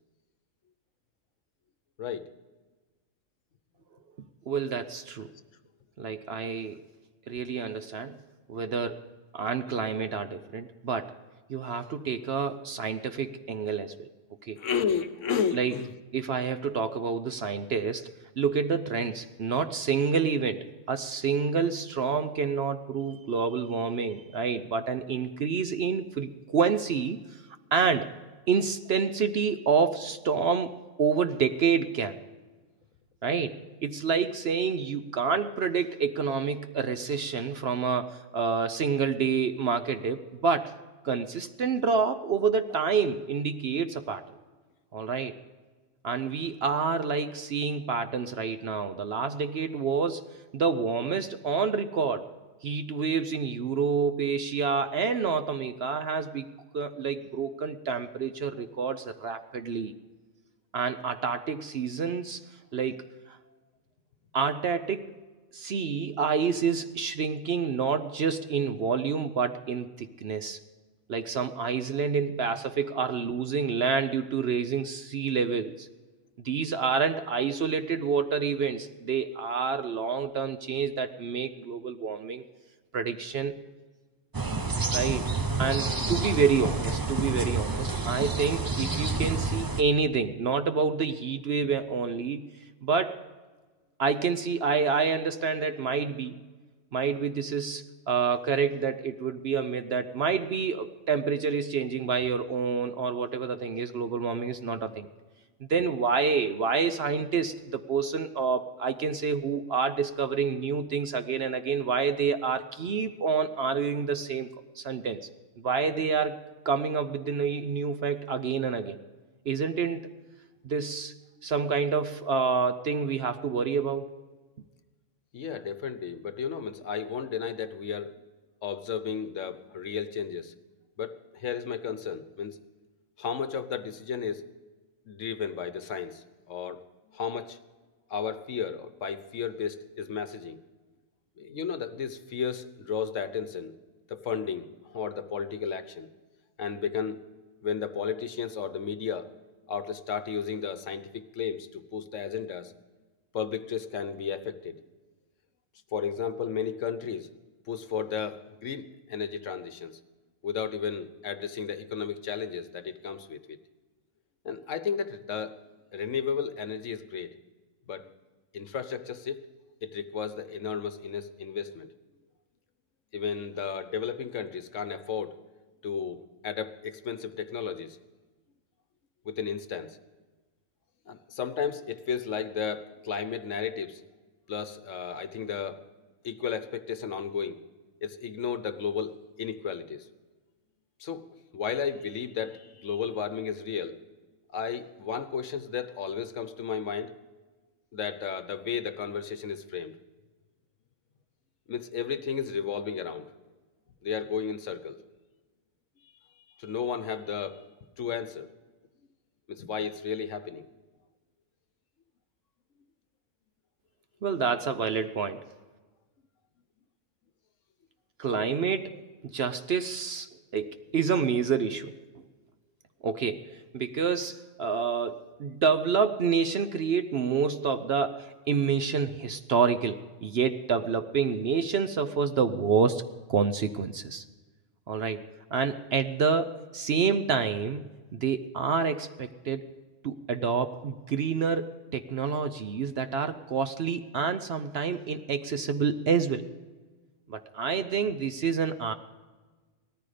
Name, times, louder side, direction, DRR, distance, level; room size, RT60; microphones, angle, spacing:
voice 1, 4.5-5.3 6.0-6.8 7.3-8.2 8.5-9.0 9.3-11.1 11.5-14.1 14.5-14.6 15.5-15.7 16.1-27.2 27.7-28.1 28.5-32.2 33.2-40.7 41.0-44.2 44.9-45.3 46.0-50.2 50.5-52.3 52.6-56.5 56.7-59.9 60.7-62.4 62.7-63.0 63.3-63.4 64.3-65.1 65.5-70.6 71.1-75.9 76.4-82.4 82.9-83.5 84.9-85.3 85.6-92.5 92.8-93.2 94.0-96.4 96.9-105.1 105.7-114.5 114.8-115.3 115.6-116.4 116.7-119.0 119.5-120.0 120.6-121.1 121.4-124.1 214.2-215.4 218.2-222.0 223.0-233.0 233.3-234.2 234.9-235.2 235.5-239.6 240.0-246.4 247.3-248.9, right 6 dB, 55° right, 10 dB, 0.8 m, -28 dB
voice 2, 14.6-15.9 125.3-128.2 128.6-130.5 131.0-132.6 133.2-134.5 135.1-136.8 137.1-137.6 138.1-140.6 141.4-143.7 144.1-146.1 146.6-147.2 147.6-149.3 149.7-152.7 153.3-154.8 155.9-157.3 157.7-160.0 160.4-163.6 164.4-165.6 165.9-167.3 167.9-168.1 168.5-169.5 169.8-171.9 173.1-175.4 175.8-178.0 179.3-180.0 181.1-184.0 184.5-185.8 186.2-187.6 188.0-190.1 191.0-191.3 191.5-194.0 194.5-197.2 197.9-199.9 201.7-203.3 204.0-205.0 206.6-207.7 208.0-208.5 209.5-210.7, left 7 dB, 65° left, 12 dB, 1.1 m, -33 dB
sound 1, 84.3-89.8, right 3 dB, 25° right, 0.5 m, -29 dB
18.5 x 14.0 x 5.0 m, 1.3 s
omnidirectional pair, 1.4 m